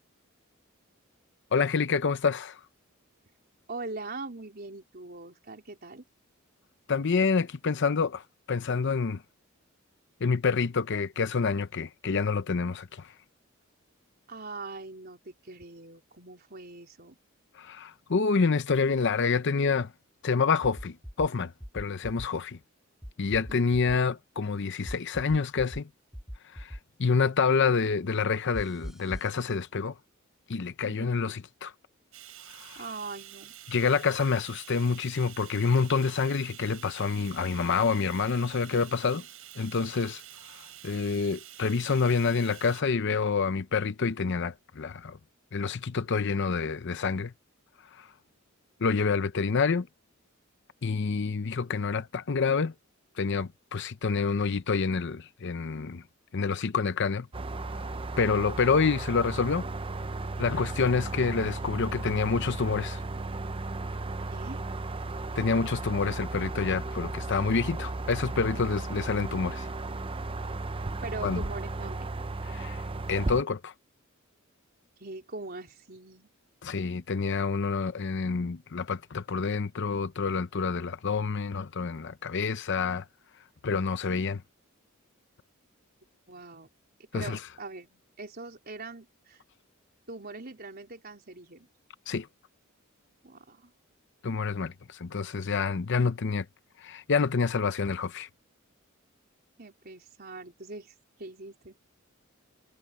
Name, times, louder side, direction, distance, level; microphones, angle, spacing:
voice 1, 1.5-2.6 6.9-9.2 10.2-13.1 17.5-19.9 20.2-22.6 23.2-25.9 26.4-30.0 30.5-31.7 32.5-32.8 33.7-39.2 39.6-40.2 40.5-45.2 45.5-47.3 47.9-48.1 48.8-49.9 50.8-52.7 53.2-56.0 56.3-57.3 58.2-59.7 60.4-63.0 65.4-69.7 71.2-71.4 72.5-72.8 73.1-73.7 76.6-83.1 83.6-84.4 87.1-87.4 92.1-92.3 94.2-96.5 96.8-98.3, left 5 dB, 60° left, 0.7 m, -28 dB
voice 2, 3.7-6.0 14.3-17.2 23.5-23.7 30.8-31.1 32.8-33.6 64.3-64.6 71.0-72.1 75.0-76.3 86.3-86.7 87.1-89.4 90.1-91.7 93.2-93.7 99.6-100.9 101.2-101.8, right 3 dB, 50° right, 4.1 m, -42 dB
sound 1, 20.6-21.3 21.6-22.3 23.0-24.0 24.9-25.8 26.1-26.8 28.5-29.3, equal, ahead, 3.8 m, -40 dB
Bathtub (filling or washing), 32.1-42.8, right 12 dB, 80° right, 5.8 m, -48 dB
sound 2, 57.3-73.4, right 2 dB, 25° right, 0.6 m, -35 dB
head